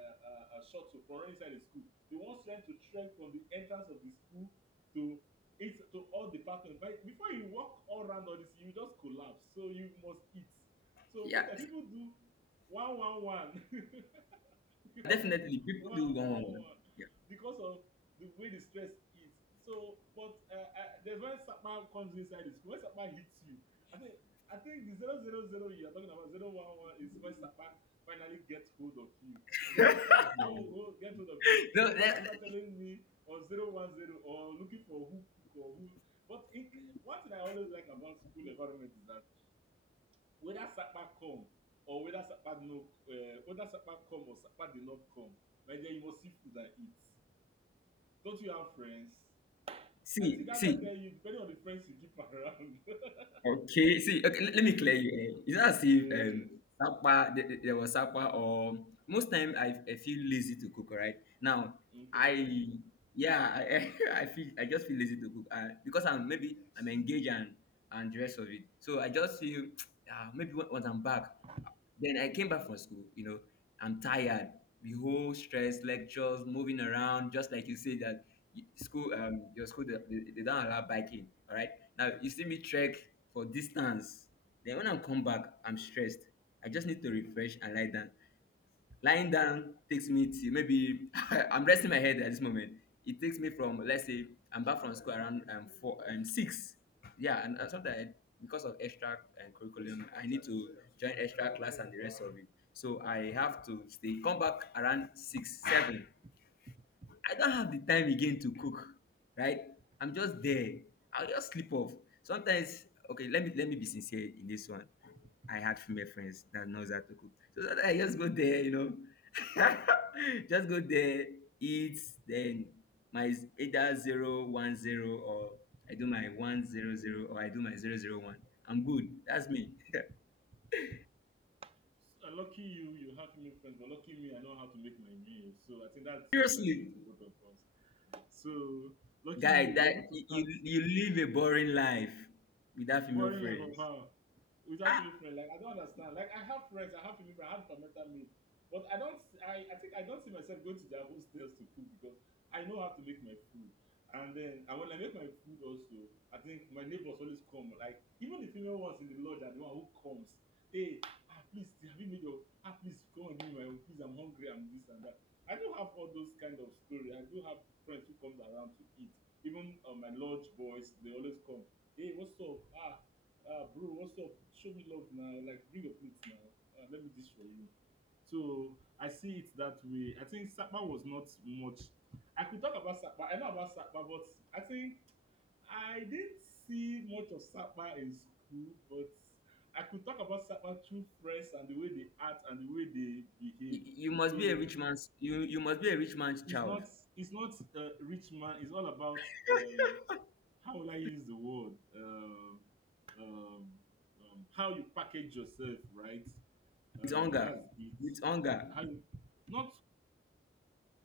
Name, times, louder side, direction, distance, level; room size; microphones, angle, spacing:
voice 1, 0.0-4.5 4.9-5.2 5.6-10.5 11.1-12.2 12.7-14.2 15.0-15.5 15.8-16.8 17.3-17.8 18.2-19.3 19.7-23.6 23.9-24.2 24.5-27.8 28.1-29.4 29.7-31.5 31.8-35.2 35.5-36.0 36.3-39.2 40.4-41.5 41.9-45.4 45.7-46.9 48.2-49.2 49.7-49.9 50.2-53.4 54.5-54.8 55.9-56.4 61.9-62.6 71.4-71.6 78.8-78.9 107.0-107.1 131.6-131.7 132.2-137.6 138.1-139.0 139.2-140.5 143.1-144.1 144.7-148.3 148.7-152.2 152.5-153.7 154.1-160.3 160.7-165.2 165.5-169.1 169.4-171.7 172.0-173.0 173.4-177.7 178.3-181.9 182.4-185.0 185.6-186.4 186.7-189.1 189.5-193.9 194.3-194.7 196.5-200.0 200.6-202.6 203.1-203.8 204.2-206.3 206.9-208.0 208.7-209.0 209.5-209.8, right 2 dB, 35° right, 0.7 m, -46 dB
voice 2, 15.0-16.6 17.0-17.1 27.0-27.5 29.5-30.8 31.4-32.4 36.7-36.9 37.7-37.8 38.4-38.5 50.2-50.9 53.4-56.4 56.8-61.8 62.1-62.8 63.1-67.6 67.9-71.4 72.0-73.5 73.8-78.2 78.5-78.7 78.9-83.1 83.3-84.2 84.6-86.2 86.6-88.1 89.0-92.8 93.1-96.7 97.0-98.1 98.4-102.5 102.8-106.1 107.1-109.0 109.4-112.8 113.1-115.2 115.5-117.3 117.6-122.7 123.1-125.6 125.9-128.4 128.7-130.1 130.7-131.0 136.3-137.1 139.4-142.3 142.8-143.6 144.8-145.1 193.7-196.8 199.2-200.3 207.0-207.6 208.0-208.8, left 5 dB, 55° left, 0.5 m, -34 dB
8.1 x 7.1 x 5.6 m
head